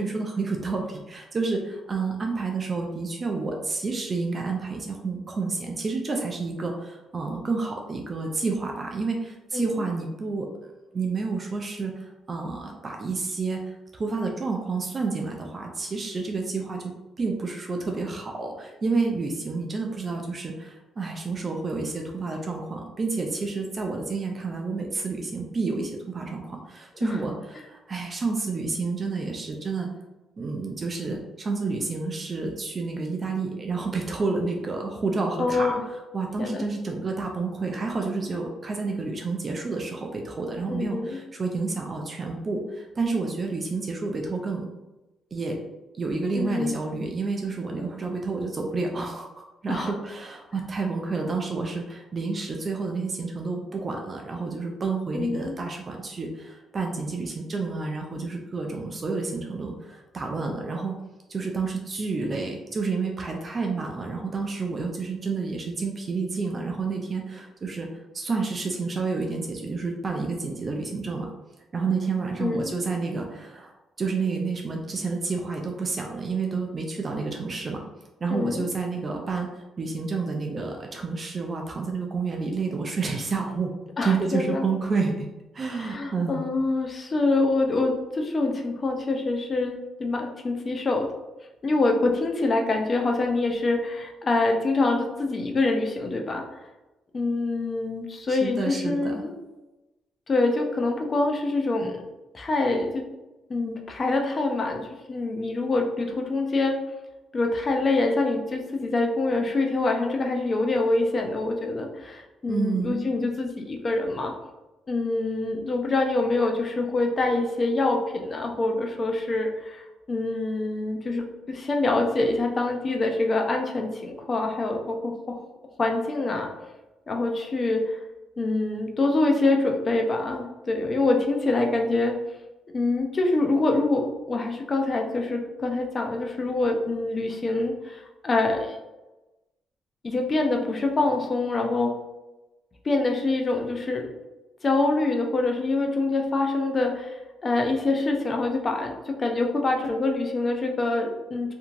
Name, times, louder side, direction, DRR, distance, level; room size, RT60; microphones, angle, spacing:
voice 1, 0.0-16.9 17.2-29.9 30.4-35.7 36.1-44.7 45.3-45.6 46.0-60.9 61.3-67.9 68.1-71.3 71.7-73.7 74.0-77.8 78.2-85.3 85.5-86.4 98.3-99.2 112.5-113.0, right 4 dB, 35° right, 1 dB, 0.4 m, -29 dB
voice 2, 9.5-9.9 27.0-27.2 35.4-35.8 36.4-36.6 40.7-41.2 46.3-46.8 47.7-47.9 49.7-49.9 55.1-55.6 72.4-72.7 78.3-78.7 84.0-84.6 85.7-91.1 91.6-96.4 97.1-99.3 100.3-102.0 102.3-103.0 103.5-104.8 105.1-106.8 107.3-114.3 114.9-125.1 125.8-126.5 127.1-128.0 128.4-132.1 132.7-138.8 140.0-141.9 142.8-144.1 144.6-151.5, left 2 dB, 35° left, 3 dB, 0.5 m, -25 dB
2.7 x 2.7 x 2.5 m, 1.0 s
cardioid pair, 90°, 0 cm